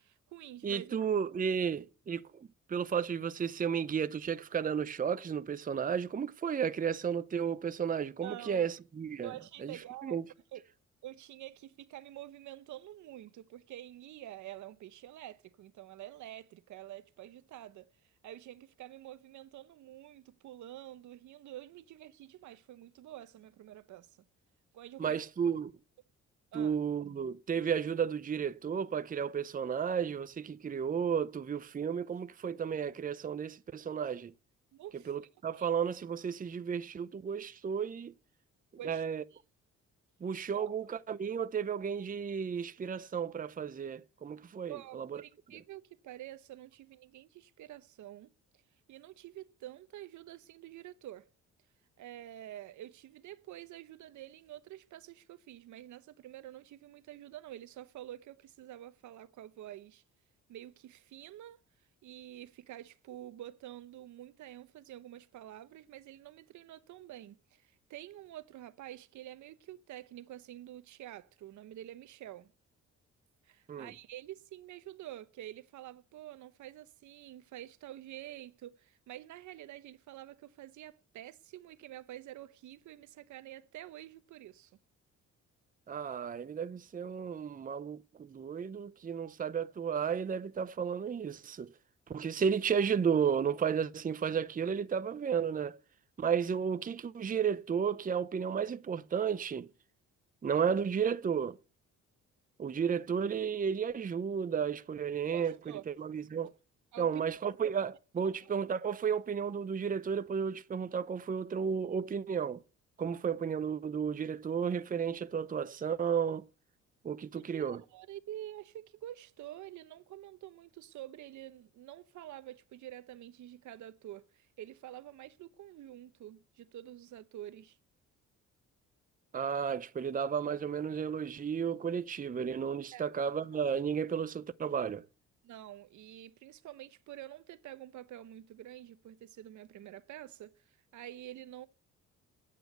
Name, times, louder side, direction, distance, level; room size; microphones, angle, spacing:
voice 1, 0.0-1.0 8.2-8.7 9.2-10.3 10.5-10.6 11.0-24.2 24.7-25.2 26.5-26.8 34.7-35.1 35.6-35.7 38.8-39.0 40.5-40.7 44.7-48.6 48.9-51.3 52.0-60.0 60.5-61.6 62.0-72.5 73.4-84.8 105.3-105.8 106.9-107.2 107.8-107.9 108.2-108.3 117.3-127.8 132.9-133.1 135.4-141.7, right 13 dB, 75° right, 0.8 m, -48 dB
voice 2, 0.6-9.3 9.6-9.8 10.0-10.2 25.0-25.7 26.5-34.3 35.1-38.1 38.8-39.2 40.2-45.2 73.7-73.9 85.9-91.7 92.1-95.8 96.2-99.7 100.4-101.6 102.6-105.5 105.9-106.5 107.0-112.6 113.0-116.4 117.0-117.8 129.3-135.0, right 7 dB, 30° right, 0.6 m, -33 dB
9.0 x 8.4 x 8.0 m
cardioid pair, 90°, 30 cm